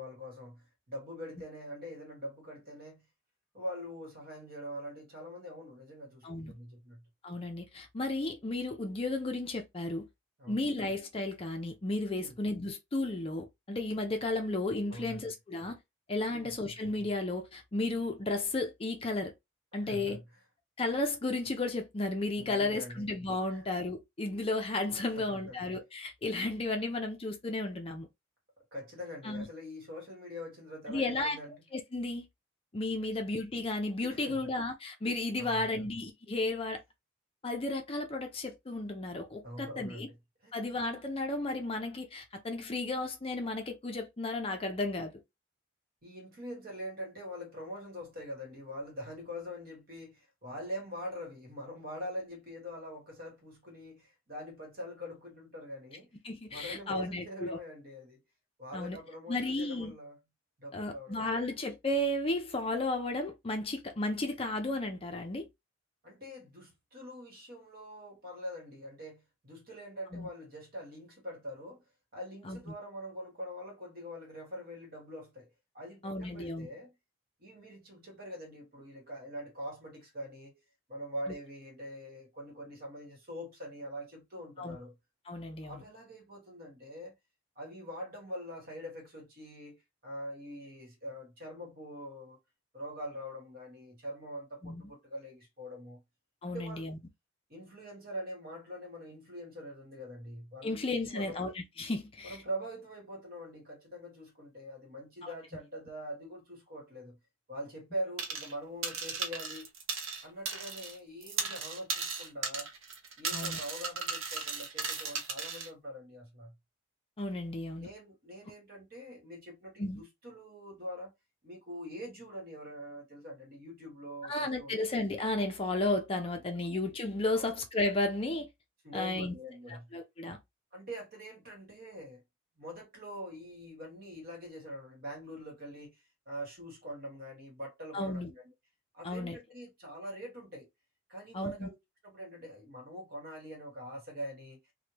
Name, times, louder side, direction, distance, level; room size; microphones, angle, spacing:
voice 1, 0.0-3.0 3.5-7.0 10.4-10.6 12.2-12.4 14.9-15.3 16.3-16.8 19.8-20.2 22.4-23.1 23.5-23.7 24.9-25.6 28.6-31.6 34.1-34.5 35.3-35.9 39.4-40.2 40.4-40.6 46.0-56.1 56.5-58.2 58.6-60.2 60.6-61.3 66.0-71.8 72.1-76.9 77.4-80.6 80.9-85.0 85.6-87.1 87.6-92.4 92.7-96.0 96.5-96.9 97.5-101.4 102.2-107.2 107.5-109.7 110.2-112.7 113.2-116.5 117.8-121.1 121.4-124.8 126.6-126.7 127.3-127.5 128.8-129.9 130.7-132.2 132.6-138.4 138.9-140.7 141.1-141.8 142.0-144.6, equal, 45° right, 1.2 m, -44 dB
voice 2, 7.2-10.1 10.5-15.8 16.1-19.3 19.7-20.2 20.8-28.1 29.2-29.4 30.9-31.4 31.7-32.3 32.7-36.8 37.4-40.1 40.5-45.1 56.2-57.6 58.7-59.0 59.3-59.9 60.7-65.5 70.1-70.3 72.5-72.6 76.0-76.7 84.6-84.8 85.3-85.8 94.6-94.8 96.4-97.0 100.6-102.4 105.2-105.3 113.3-113.6 117.2-117.9 119.8-120.0 124.3-128.5 128.9-129.3 129.7-130.4 137.9-138.3 139.0-139.4 141.3-141.7, left 2 dB, 25° left, 0.4 m, -33 dB
sound 1, 108.2-108.5 108.8-111.0 111.2-115.7, right 5 dB, 75° right, 0.8 m, -36 dB
3.1 x 2.2 x 2.9 m
head